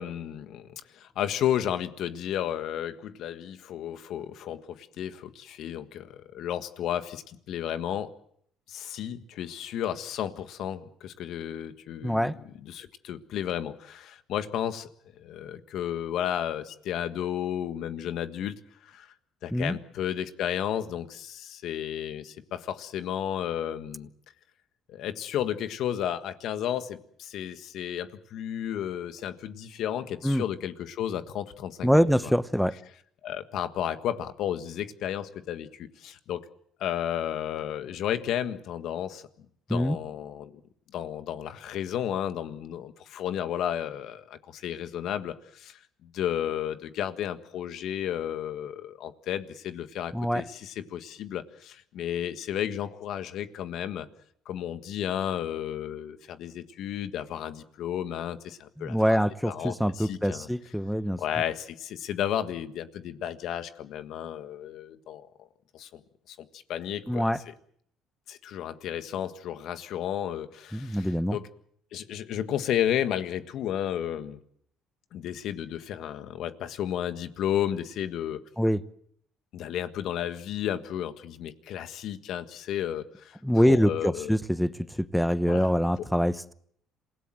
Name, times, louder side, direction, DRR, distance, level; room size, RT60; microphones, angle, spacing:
voice 1, 0.0-8.1 8.7-12.3 12.6-14.9 15.1-19.1 19.4-24.1 24.9-32.3 33.2-36.4 36.8-39.3 39.7-40.6 40.9-54.1 54.4-59.2 59.5-60.5 61.2-65.5 65.7-66.0 66.3-67.3 68.3-71.5 71.9-74.4 75.1-78.4 79.5-83.4 83.7-84.3 85.5-85.7, left 10 dB, 70° left, 10 dB, 1.6 m, -33 dB
voice 2, 12.0-12.3 19.5-19.8 30.2-30.4 31.8-32.7 39.7-40.0 50.1-50.4 58.8-61.2 67.1-67.4 70.7-71.4 78.6-78.8 83.4-86.5, equal, ahead, 14 dB, 1.0 m, -24 dB
27.5 x 17.5 x 7.6 m, 0.68 s
supercardioid pair, 85°, 0 cm